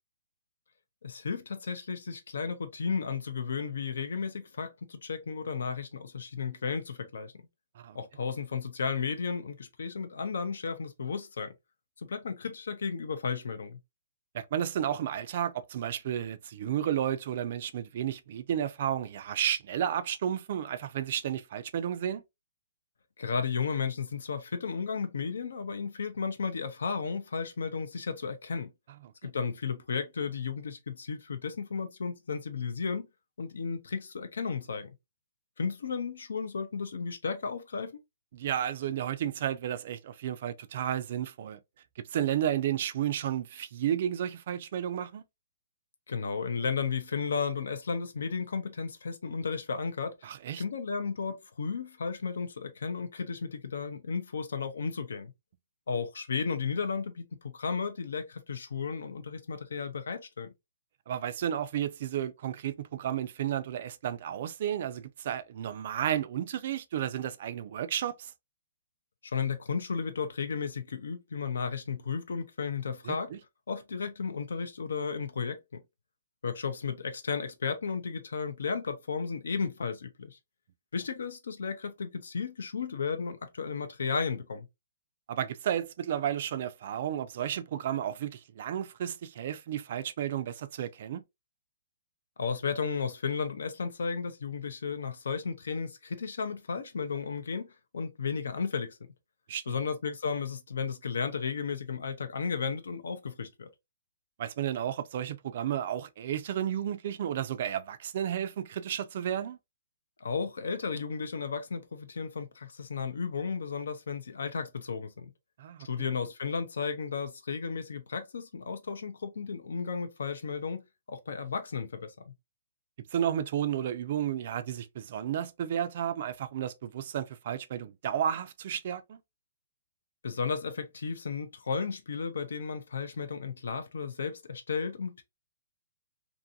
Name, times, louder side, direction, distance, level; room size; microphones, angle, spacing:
voice 1, 1.0-7.3 7.9-11.5 12.0-13.8 23.2-28.7 29.2-33.1 33.4-34.9 35.6-38.0 46.1-50.1 50.6-55.3 55.9-60.5 69.2-73.3 73.7-75.6 76.4-80.4 80.9-84.7 92.4-97.7 97.9-99.0 99.7-103.7 110.2-115.3 115.8-120.8 121.1-122.3 130.2-135.2, left 5 dB, 85° left, 0.5 m, -34 dB
voice 2, 14.3-22.2 38.3-41.6 42.0-45.2 50.2-50.6 61.1-68.3 73.1-73.4 85.3-91.2 99.5-99.8 104.4-109.6 115.6-116.1 123.1-129.2, right 10 dB, 40° right, 0.3 m, -32 dB
2.6 x 2.5 x 2.6 m
hypercardioid pair, 170°, 0 cm